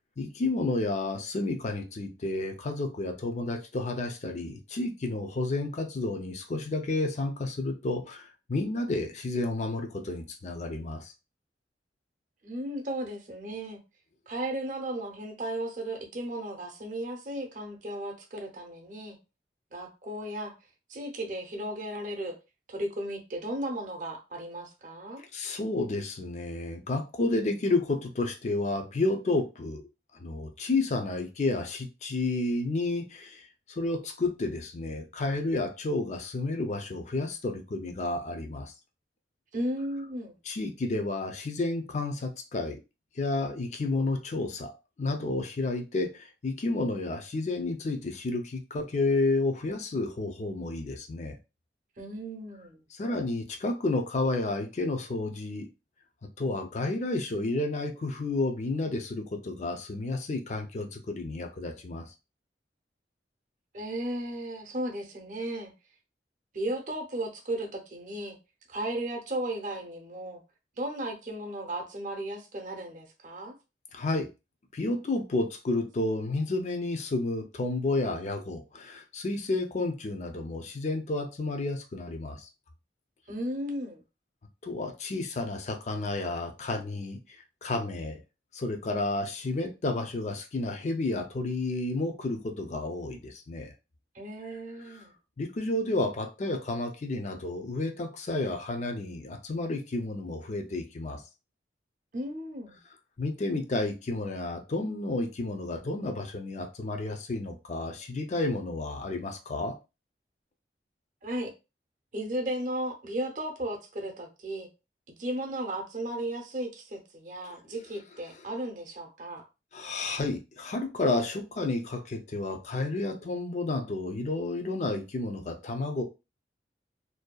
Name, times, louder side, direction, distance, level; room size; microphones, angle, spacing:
voice 1, 0.2-11.1 25.3-29.8 30.1-38.7 40.5-42.8 43.2-51.4 52.9-55.7 56.4-62.1 73.9-74.3 74.7-82.5 84.6-87.2 87.6-88.2 88.5-93.7 94.9-95.0 95.4-101.2 103.2-109.8 119.7-126.0, left 2 dB, 40° left, 0.4 m, -31 dB
voice 2, 12.4-13.8 14.3-19.2 19.7-20.5 20.9-22.4 22.7-25.2 39.5-40.3 52.0-52.8 63.7-65.7 66.5-68.4 68.7-70.4 70.7-73.5 83.3-84.0 94.1-95.1 102.1-102.8 111.2-111.5 112.1-114.7 115.2-119.5, right 1 dB, 45° right, 0.6 m, -35 dB
2.6 x 2.2 x 2.2 m
head